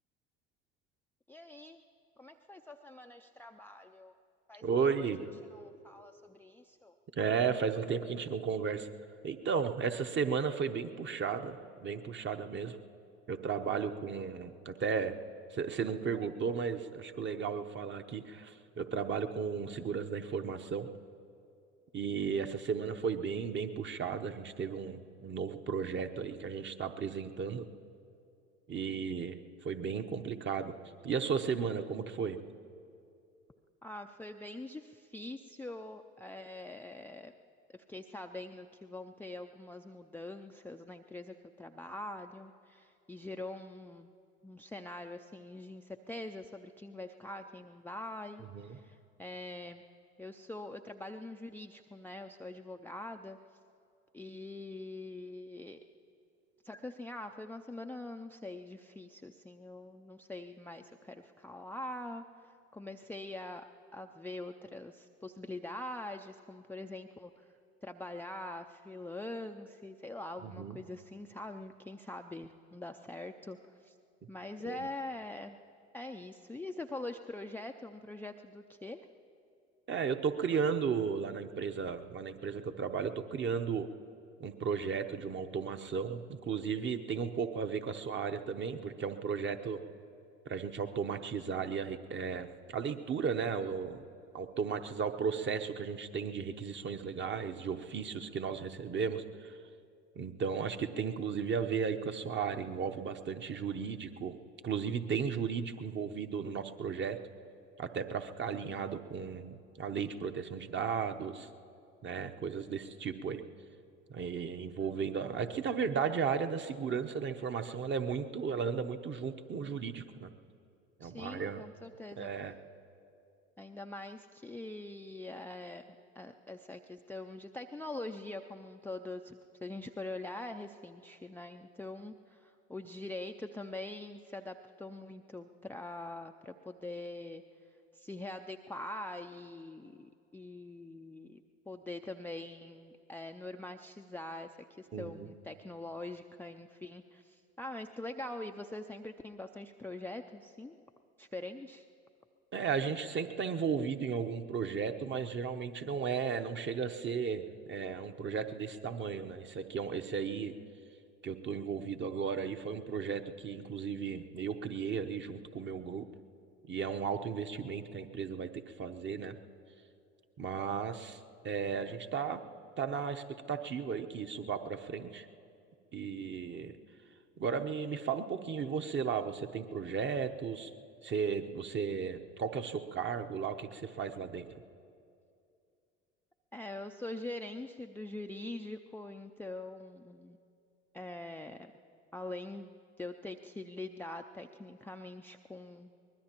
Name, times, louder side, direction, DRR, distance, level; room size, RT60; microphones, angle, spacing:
voice 1, 1.3-1.8 2.2-4.1 4.5-5.1 5.5-6.9 33.8-37.3 37.7-44.1 44.4-49.8 50.2-53.4 54.1-55.8 56.6-63.6 63.9-67.5 67.8-73.9 74.3-75.6 75.9-79.0 114.8-114.9 121.0-122.3 123.6-125.8 126.2-137.4 137.9-150.8 151.2-151.9 186.5-190.4 190.9-191.7 192.1-195.9, left 2 dB, 5° left, 5 dB, 0.4 m, -44 dB
voice 2, 4.6-5.2 7.2-8.9 9.2-12.8 13.3-15.1 15.5-20.9 21.9-27.7 28.7-29.3 29.6-30.7 31.0-32.4 48.5-48.8 70.4-70.8 74.6-74.9 79.9-83.9 84.4-89.8 90.5-94.0 94.3-99.6 100.2-104.3 104.6-107.2 107.8-111.5 112.0-113.4 114.1-120.3 121.0-121.6 122.2-122.5 144.9-145.3 152.5-160.5 161.2-166.1 166.6-169.3 170.4-172.4 172.8-175.3 175.9-176.7 177.4-180.7 181.0-184.5, right 6 dB, 30° right, 7 dB, 0.9 m, -35 dB
23.5 x 20.5 x 3.0 m, 2.5 s
hypercardioid pair, 65°, 36 cm